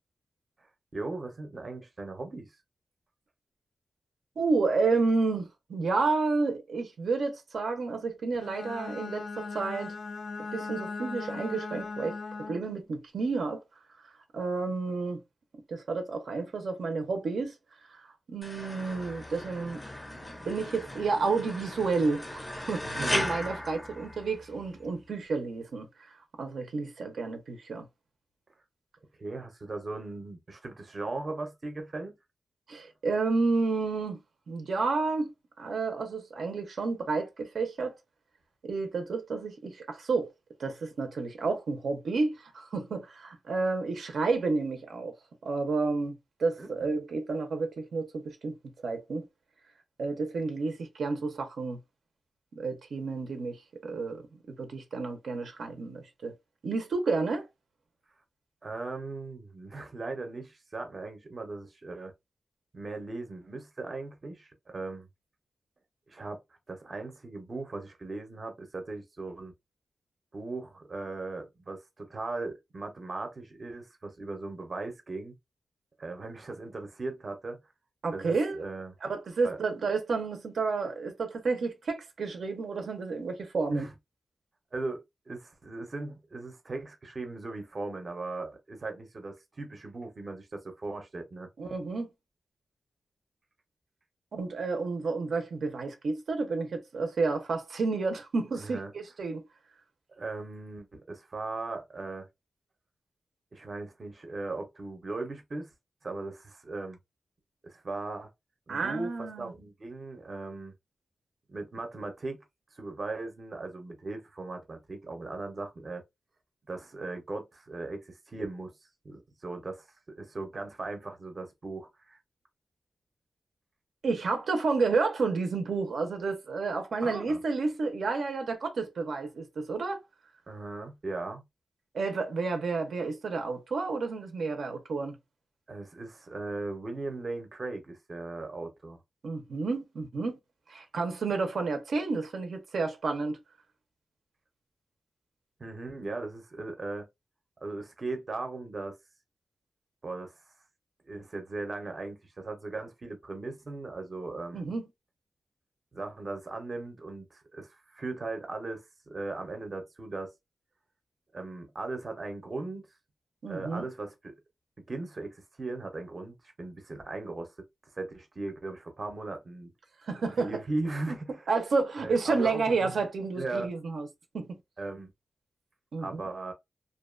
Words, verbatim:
Jo, was sind denn eigentlich deine Hobbys? Oh, ähm, ja, ich würde jetzt sagen, also ich bin ja leider in letzter Zeit ein bisschen so physisch eingeschränkt, weil ich Probleme mit dem Knie habe. Ähm, das hat jetzt auch Einfluss auf meine Hobbys. Mm, Deswegen bin ich jetzt eher audiovisuell in meiner Freizeit unterwegs und, und Bücher lesen. Also ich lese sehr gerne Bücher. Okay, hast du da so ein bestimmtes Genre, was dir gefällt? Ähm, ja, äh, also es ist eigentlich schon breit gefächert. Äh, dadurch, dass ich, ich, ach so, das ist natürlich auch ein Hobby. Ähm, ich schreibe nämlich auch, aber ähm, das Mhm. äh, geht dann aber wirklich nur zu bestimmten Zeiten. Äh, deswegen lese ich gern so Sachen, äh, Themen, die mich, äh, über die ich dann auch gerne schreiben möchte. Liest du gerne? Ähm, leider nicht. Ich sage mir eigentlich immer, dass ich äh, mehr lesen müsste eigentlich. Ähm, ich habe das einzige Buch, was ich gelesen habe, ist tatsächlich so ein Buch, äh, was total mathematisch ist, was über so einen Beweis ging, äh, weil mich das interessiert hatte. Das Okay, ist, äh, aber das ist, äh, da, da ist dann, sind da, ist da tatsächlich Text geschrieben oder sind das irgendwelche Formeln? also es, es sind, es ist Text geschrieben, so wie Formeln, aber ist halt nicht so das typische Buch, wie man sich das so vorstellt, ne? Mhm. Und äh, um, um welchen Beweis geht's da? Da bin ich jetzt äh, sehr fasziniert, muss ich Ja. gestehen. Ähm, es war, äh, ich weiß nicht, äh, ob du gläubig bist, aber das ist, ähm, es war ein Buch, was Ah, darum ging, ähm, mit Mathematik zu beweisen, also mit Hilfe von Mathematik, auch mit anderen Sachen, äh, dass äh, Gott äh, existieren muss. So, das ist so ganz vereinfacht so das Buch. ich habe davon gehört von diesem Buch. Also das äh, auf meiner Ah, Leseliste, ja, ja, ja, der Gottesbeweis ist das, oder? aha, ja. Äh, wer, wer, wer ist da der Autor oder sind es mehrere Autoren? Es ist äh, William Lane Craig ist der Autor. Mhm, mhm. Kannst du mir davon erzählen? Das finde ich jetzt sehr spannend. Mhm, ja, das ist, äh, äh, also es geht darum, dass, boah, das ist jetzt sehr lange eigentlich, das hat so ganz viele Prämissen, also ähm, Mhm. Sachen, dass es annimmt und es führt halt alles äh, am Ende dazu, dass ähm, alles hat einen Grund, äh, Mhm. alles, was be beginnt zu existieren, hat einen Grund. Ich bin ein bisschen eingerostet, das hätte ich dir, glaube ich, vor ein paar Monaten viel, viel, Also äh, ist schon habe ich auch länger her, gewusst. seitdem du es Ja, gelesen hast. ähm, Mhm. aber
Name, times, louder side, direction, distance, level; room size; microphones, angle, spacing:
voice 1, 0.6-2.5 22.8-23.3 29.2-32.2 46.6-46.9 58.6-62.1 62.7-65.1 66.1-66.4 66.7-69.5 70.3-75.3 76.0-77.6 78.1-78.9 79.4-79.6 83.7-83.9 84.7-91.5 98.6-98.9 100.2-102.3 103.5-105.7 106.0-107.0 107.6-108.3 108.7-110.7 111.5-112.4 112.7-116.0 116.7-118.7 119.0-119.9 120.2-122.2 127.0-127.4 130.5-131.4 135.7-139.0 145.6-147.1 147.6-149.0 150.0-150.4 151.0-154.6 155.9-160.3 161.3-162.9 163.5-164.4 164.9-167.5 167.9-169.7 170.4-171.5 172.0-173.0 173.3-173.7 174.8-175.1 176.0-176.5, right 3 dB, 40° right, 0.5 m, -38 dB
voice 2, 4.4-9.9 10.5-12.2 12.5-13.6 14.3-15.2 15.5-17.5 17.9-18.0 18.3-19.8 20.4-25.9 26.4-27.8 32.7-34.2 34.5-37.9 38.6-40.3 40.6-45.2 45.4-48.6 48.8-49.3 50.0-51.8 52.5-54.2 54.6-56.3 56.6-57.5 78.0-78.6 79.0-83.8 91.6-92.1 94.3-99.4 108.7-109.5 124.0-130.0 131.9-135.2 139.2-140.4 140.7-143.4 154.5-154.8 163.4-163.9 170.0-170.6 171.5-174.1 174.3-174.6 175.9-176.2, right 4 dB, 85° right, 0.5 m, -30 dB
Bowed string instrument, 8.3-12.8, left 4 dB, 75° left, 0.4 m, -38 dB
sound 1, 18.4-24.7, left 1 dB, 10° left, 0.4 m, -37 dB
2.5 x 2.1 x 2.3 m
wide cardioid pair, 135°, 0 cm